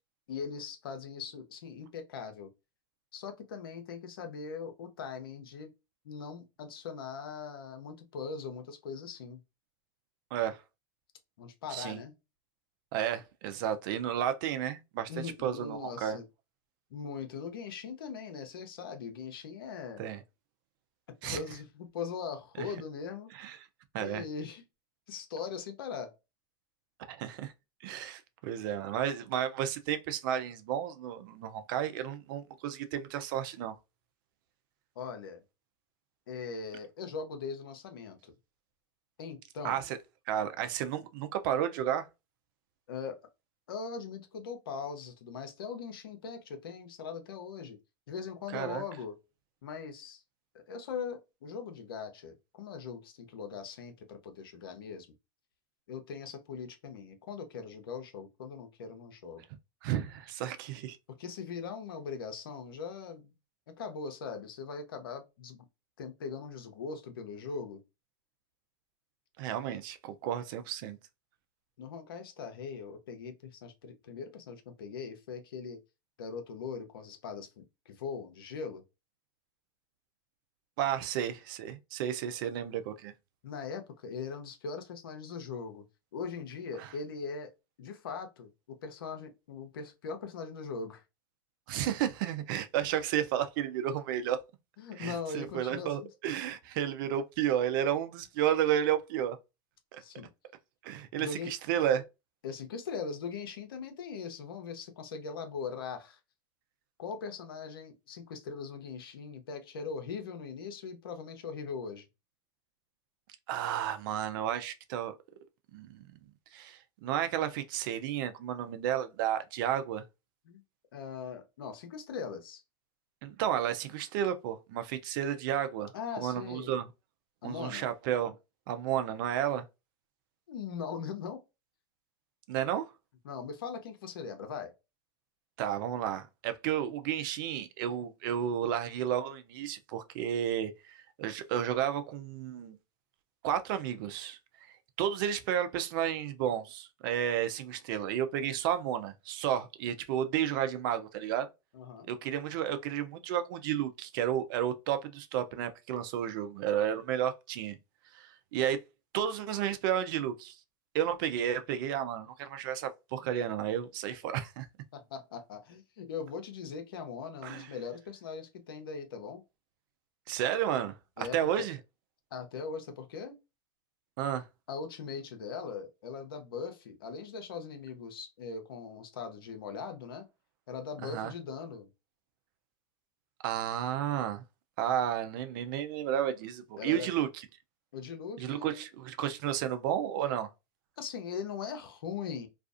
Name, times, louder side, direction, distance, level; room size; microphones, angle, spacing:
voice 1, 0.3-2.5 3.1-5.7 6.0-9.4 11.4-12.1 15.1-16.3 16.9-20.0 21.2-23.3 24.0-24.6 25.1-26.1 35.0-35.4 36.3-38.3 39.2-39.8 42.9-43.2 43.7-47.8 48.1-49.2 49.6-50.2 50.5-55.1 55.9-59.4 61.2-63.3 63.7-65.6 66.0-67.8 71.8-75.8 76.2-78.8 83.4-85.9 86.1-87.5 87.8-91.0 94.8-95.9 100.0-100.3 101.2-101.5 102.4-106.2 107.0-112.1 120.5-120.6 120.9-122.6 125.9-126.8 127.4-127.9 130.5-131.4 133.2-134.7 151.7-152.1 164.9-169.4 171.2-171.7 172.3-173.4 174.7-180.3 180.7-181.9 186.8-187.1 187.9-188.9 191.0-192.5, left 5 dB, 85° left, 0.7 m, -40 dB
voice 2, 12.9-16.2 20.0-20.2 21.2-21.4 22.6-22.7 23.3-23.6 23.9-24.2 27.1-27.5 27.8-33.7 39.6-40.0 40.3-42.1 48.5-48.8 59.8-61.0 69.4-71.0 80.8-83.1 86.8-86.9 91.7-94.4 95.0-99.4 99.9-100.0 100.8-102.1 113.5-115.1 115.7-120.0 123.2-125.9 126.2-126.9 127.4-128.4 128.7-129.6 132.5-132.9 135.6-142.8 143.4-144.4 145.0-151.5 152.1-157.8 158.1-158.8 159.1-160.6 160.9-164.7 167.4-167.7 170.3-171.8 174.2-174.4 181.0-181.3 183.4-184.4 184.8-187.3 188.4-190.5, right 10 dB, 65° right, 0.5 m, -32 dB
2.5 x 2.3 x 2.4 m
hypercardioid pair, 105°, 12 cm